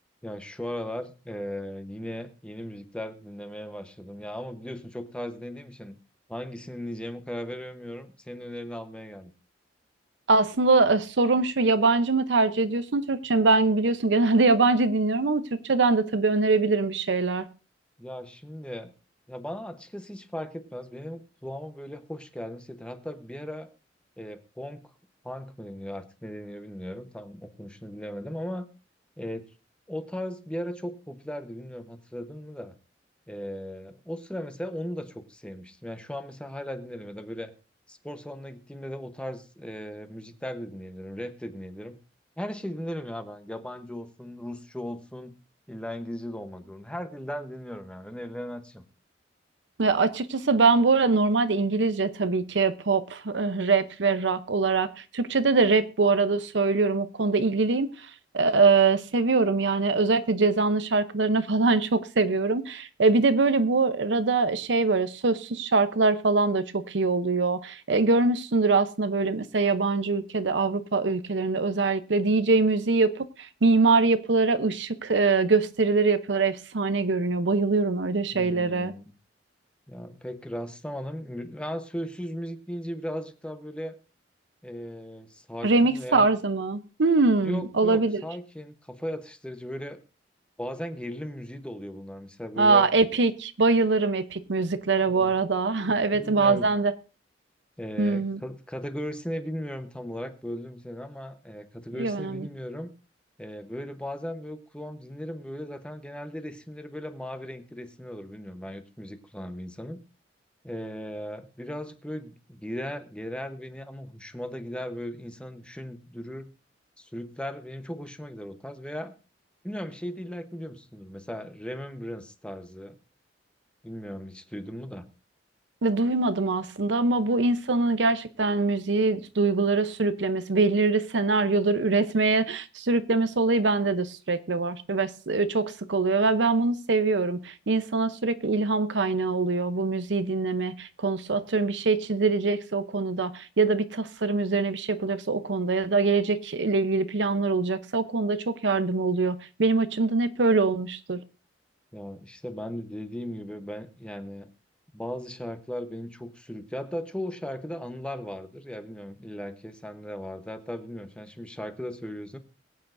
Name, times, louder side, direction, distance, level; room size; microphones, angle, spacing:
voice 1, 0.2-6.0 6.3-9.3 18.0-18.9 19.3-23.7 24.2-24.8 25.2-28.7 29.2-29.5 29.9-32.7 33.3-37.5 37.9-42.0 42.4-45.3 45.7-48.8 78.3-79.1 79.9-84.0 84.6-86.3 87.4-90.0 90.6-92.9 95.1-95.4 95.8-96.7 97.8-102.9 103.4-110.0 110.6-116.5 117.0-119.1 119.6-122.9 123.8-125.0 151.9-154.5 154.9-162.4, equal, 5° left, 0.9 m, -37 dB
voice 2, 10.3-17.5 49.8-57.9 58.3-73.3 73.6-78.9 85.6-88.2 92.6-96.9 98.0-98.4 102.0-102.5 125.8-151.2, right 3 dB, 75° right, 0.7 m, -23 dB
22.0 x 8.5 x 2.6 m
head